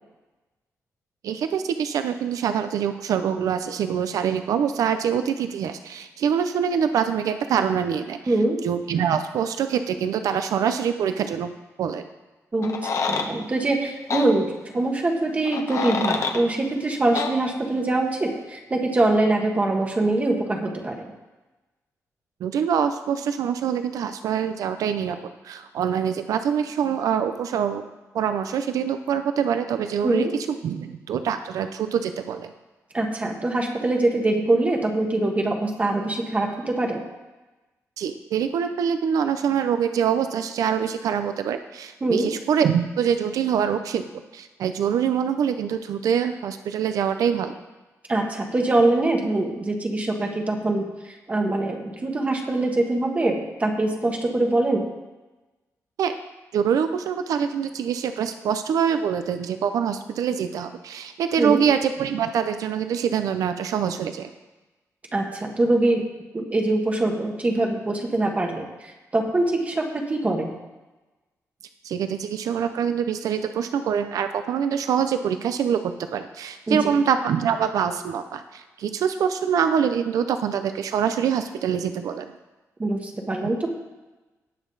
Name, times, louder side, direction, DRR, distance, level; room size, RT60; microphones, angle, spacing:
voice 1, 1.2-8.2 8.6-11.5 11.8-12.1 22.4-27.8 28.1-32.5 38.0-44.0 44.3-47.5 56.0-56.1 56.5-64.3 71.8-82.3, right 8 dB, 85° right, 9 dB, 0.6 m, -24 dB
voice 2, 8.3-8.6 12.5-21.1 30.0-30.3 32.9-37.0 42.0-42.3 48.1-54.8 61.4-61.6 65.1-66.0 66.3-70.5 76.7-77.0 82.8-83.7, right 2 dB, 25° right, 1 dB, 1.3 m, -23 dB
sound 1, 12.6-13.3 14.1-14.3 15.4-16.4 17.1-17.3, left 5 dB, 60° left, 1.0 m, -26 dB
18.0 x 6.2 x 4.0 m, 1.1 s
wide cardioid pair, 130°, 6 cm